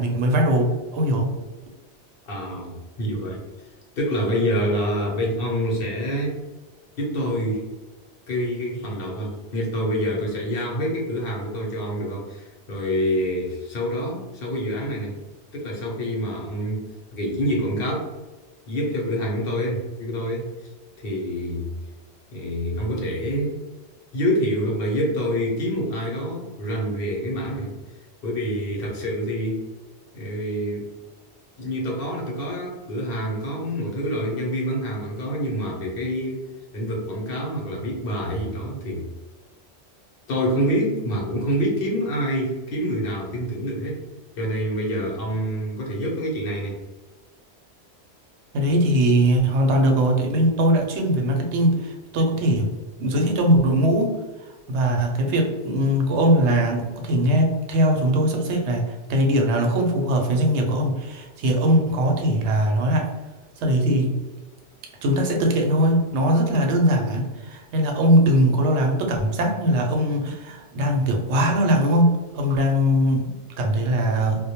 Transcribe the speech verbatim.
mình mới viral. Ông hiểu? À, như vậy tức là bây giờ là bên ông sẽ giúp tôi cái, cái phần đầu không? Như tôi bây giờ tôi sẽ giao hết cái cửa hàng của tôi cho ông được không? Rồi sau đó, sau cái dự án này, này tức là sau khi mà ông thực hiện chiến dịch quảng cáo giúp cho cửa hàng của tôi ấy, của tôi ấy, thì, thì ông có thể giới thiệu hoặc là giúp tôi kiếm một ai đó rành về cái mảng này. Bởi vì thật sự thì như tôi có là tôi có cửa hàng, có một thứ rồi, nhân viên bán hàng vẫn có, nhưng mà về cái lĩnh vực quảng cáo hoặc là viết bài gì đó thì tôi không biết, mà cũng không biết kiếm ai, kiếm người nào tin tưởng được hết. Cho nên bây giờ ông có thể giúp cái chuyện này này. Cái đấy thì hoàn toàn được rồi, tại bên tôi đã chuyên về marketing, tôi có thể giới thiệu cho một đội ngũ. Và cái việc của ông là có thể nghe theo chúng tôi sắp xếp này, cái điểm nào nó không phù hợp với doanh nghiệp của ông thì ông có thể là nói lại, sau đấy thì chúng ta sẽ thực hiện thôi, nó rất là đơn giản. Nên là ông đừng có lo lắng. Tôi cảm giác như là ông đang kiểu quá lo lắng đúng không? Ông đang cảm thấy là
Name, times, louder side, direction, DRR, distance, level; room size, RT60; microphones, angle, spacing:
voice 1, 0.0-1.3 48.5-52.7 53.0-63.1 63.6-64.2 65.0-74.4, equal, 85° right, 2 dB, 0.9 m, -21 dB
voice 2, 2.3-3.4 4.0-6.4 7.0-7.6 8.3-15.1 15.5-16.8 17.1-18.1 18.7-20.5 21.0-21.7 22.3-23.6 24.1-27.7 28.2-29.6 30.1-30.9 31.6-36.5 36.7-39.1 40.3-44.0 44.4-46.8, equal, 60° left, -2 dB, 0.8 m, -26 dB
2.1 x 2.1 x 2.8 m, 1.2 s
omnidirectional pair, 1.1 m